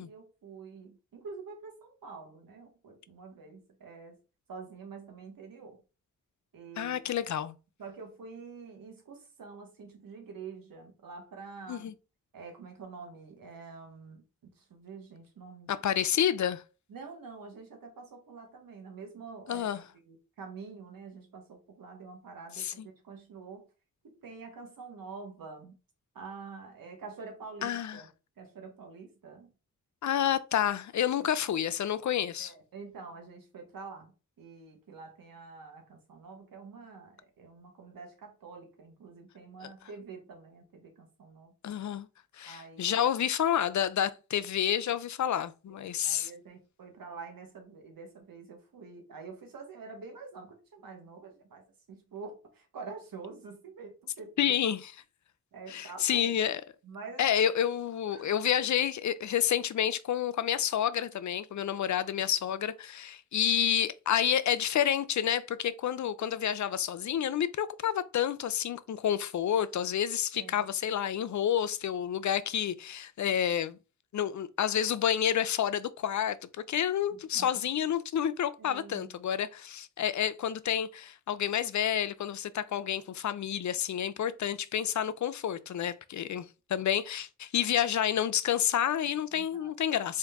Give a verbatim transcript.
Eu fui, inclusive foi para São Paulo, né? Eu fui uma vez, é, sozinha, mas também interior. Ah, que E legal. só que eu fui em excursão, assim, tipo de igreja, lá pra. Uhum. É, como é que é o nome? É, hum, deixa eu ver, gente, o nome. Aparecida? Não, não, a gente até passou por lá também, no mesmo é, Ah, caminho, né? A gente passou por lá, deu uma parada, depois a sim. gente continuou. E tem a Canção Nova, a é, Cachoeira Paulista. Ah, Cachoeira Paulista? ah, tá. Eu nunca fui, essa eu não conheço. Então, a gente foi para lá. E que lá tem a, a Canção Nova, que é uma, é uma comunidade católica. Inclusive tem uma T V também, a T V Canção Nova. Aham. Já Aí, ouvi falar, da, da T V já ouvi falar, sim, aí mas. a gente foi para lá e nessa, e dessa vez eu fui. Aí eu fui sozinha, eu era bem mais nova. Quando eu tinha mais nova, eu tinha mais assim, tipo, corajoso, assim, meio tupetu, Sim, né, e tal. sim. É, Mas é, eu, assim, eu, eu viajei eh, recentemente com, com a minha sogra também, com meu namorado e minha sogra. E aí é, é diferente, né? Porque quando, quando eu viajava sozinha, eu não me preocupava tanto assim com conforto. Às vezes ficava, sim, sei lá, em hostel, lugar que é, não, às vezes o banheiro é fora do quarto, porque eu não- sozinha eu não, não me preocupava tanto. sim, Agora, é, é quando tem alguém mais velho, quando você tá com alguém com família, assim, é importante pensar no conforto, né? Porque também ir viajar e não descansar aí não tem, não tem graça.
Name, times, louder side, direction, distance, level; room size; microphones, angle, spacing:
voice 1, 0.0-4.2 4.5-5.8 6.5-7.0 7.8-11.9 12.3-15.7 16.9-23.6 24.0-25.8 26.1-28.1 28.4-29.5 31.2-31.6 32.4-41.5 42.4-43.0 45.7-54.5 55.5-56.4 56.8-57.2 58.1-58.6 62.0-62.2 70.3-70.7 77.1-77.5 78.6-79.1 89.3-89.7, right 4 dB, 85° right, 1.2 m, -47 dB
voice 2, 6.8-7.5 11.7-11.9 15.7-16.6 19.5-19.8 22.6-22.9 27.6-28.0 30.0-32.5 39.6-39.7 41.6-42.1 42.4-46.3 54.4-54.9 55.7-56.6 57.2-73.8 74.1-76.4 76.7-90.2, left 9 dB, 60° left, 0.4 m, -29 dB
3.6 x 2.6 x 3.5 m
cardioid pair, 55°, 34 cm